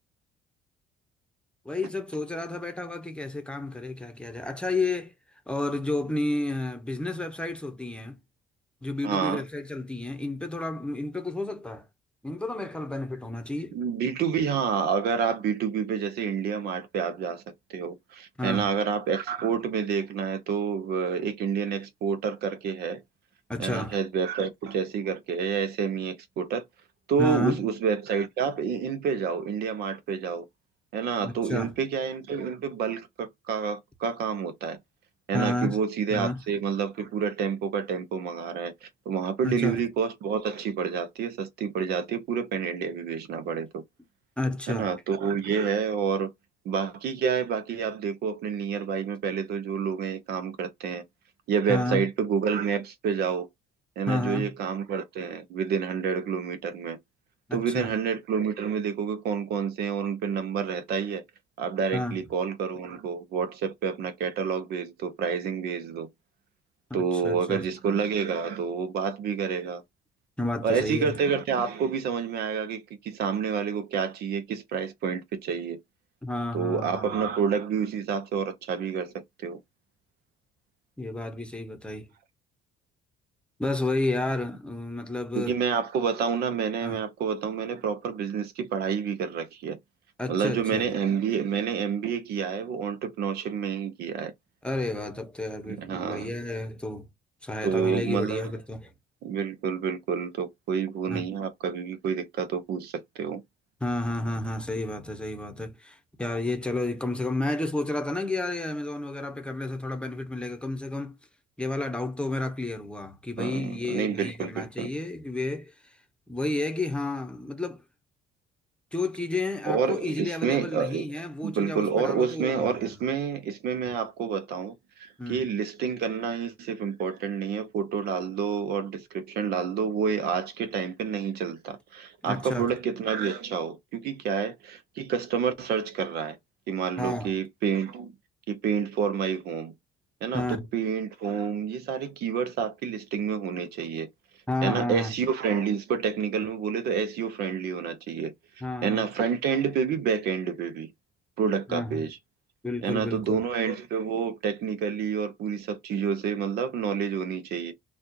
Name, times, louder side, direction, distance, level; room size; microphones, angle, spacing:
voice 1, 1.6-5.1 5.5-8.2 8.8-11.9 12.2-13.7 18.4-18.7 23.5-24.0 27.2-27.6 31.2-31.7 35.3-35.8 36.1-36.4 39.4-39.8 44.4-44.9 51.7-52.0 54.1-54.5 57.5-57.9 61.9-62.2 66.9-67.6 70.4-71.1 76.2-77.3 81.0-82.1 83.6-85.6 86.8-87.0 90.2-90.9 94.6-97.1 97.4-98.9 101.1-101.2 103.8-111.2 111.6-115.7 116.3-117.8 118.9-122.8 123.9-124.0 125.2-125.4 132.2-132.7 137.0-137.3 140.3-140.6 144.5-145.1 148.6-149.1 151.7-152.1 152.6-153.4, left 2 dB, 5° left, 0.8 m, -31 dB
voice 2, 9.0-9.4 13.7-17.4 17.7-23.0 23.6-26.6 27.1-30.4 30.9-34.8 35.3-43.8 44.7-46.3 46.6-51.0 51.5-53.5 54.0-57.0 57.5-61.2 61.6-66.1 66.9-69.8 70.6-75.8 76.5-79.1 79.4-79.6 85.3-89.8 90.3-94.3 95.6-96.3 97.6-98.5 99.2-102.9 103.2-103.4 113.4-114.9 119.7-121.1 121.4-136.4 136.7-138.1 138.5-139.7 140.2-144.1 144.6-148.3 148.8-150.9 151.4-152.2 152.8-157.7, right 6 dB, 70° right, 0.8 m, -28 dB
4.1 x 2.4 x 2.8 m
cardioid pair, 110°, 17 cm